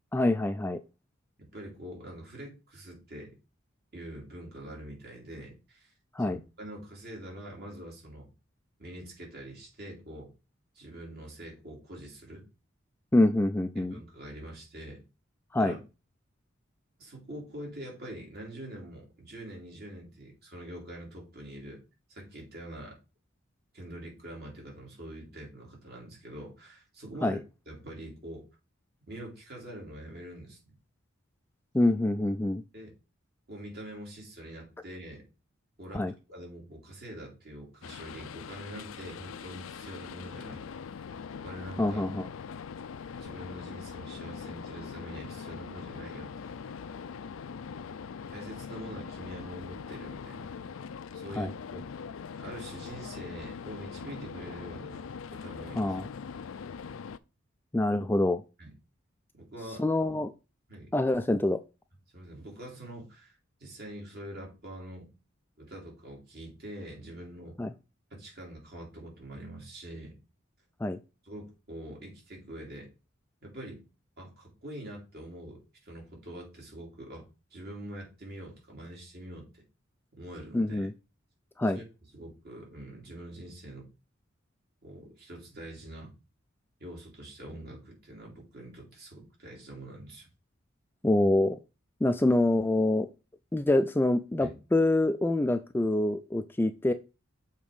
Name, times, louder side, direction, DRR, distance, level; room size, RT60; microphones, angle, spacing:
voice 1, 0.1-0.8 6.2-6.4 13.1-13.9 15.5-15.7 27.2-27.4 31.7-32.6 35.9-36.1 41.8-42.3 51.4-51.5 55.8-56.1 57.7-58.4 59.8-60.3 60.9-61.6 67.6-67.7 70.8-71.0 80.5-80.9 81.6-81.8 91.0-91.6 92.0-93.1 93.5-96.9, left 2 dB, 10° left, 9 dB, 0.3 m, -25 dB
voice 2, 1.4-3.3 3.9-5.9 6.2-8.3 8.8-10.3 10.7-12.5 13.7-15.0 15.6-15.8 17.0-21.8 22.1-23.0 23.7-28.4 29.1-30.6 32.7-32.9 33.5-35.2 35.8-40.6 41.4-42.0 43.2-46.5 48.3-50.5 51.1-51.8 52.4-55.0 55.3-56.0 58.6-58.7 59.3-59.8 60.7-60.9 62.1-65.1 65.6-67.6 68.1-70.2 71.2-72.9 73.4-73.8 74.2-79.6 80.2-80.9 81.7-81.8 82.1-83.9 84.8-86.1 86.8-90.3 94.4-94.6, right 1 dB, 50° right, -1 dB, 3.1 m, -44 dB
sound 1, 37.8-57.2, left 6 dB, 75° left, 0.4 m, -42 dB
7.0 x 3.6 x 5.2 m, 0.29 s
head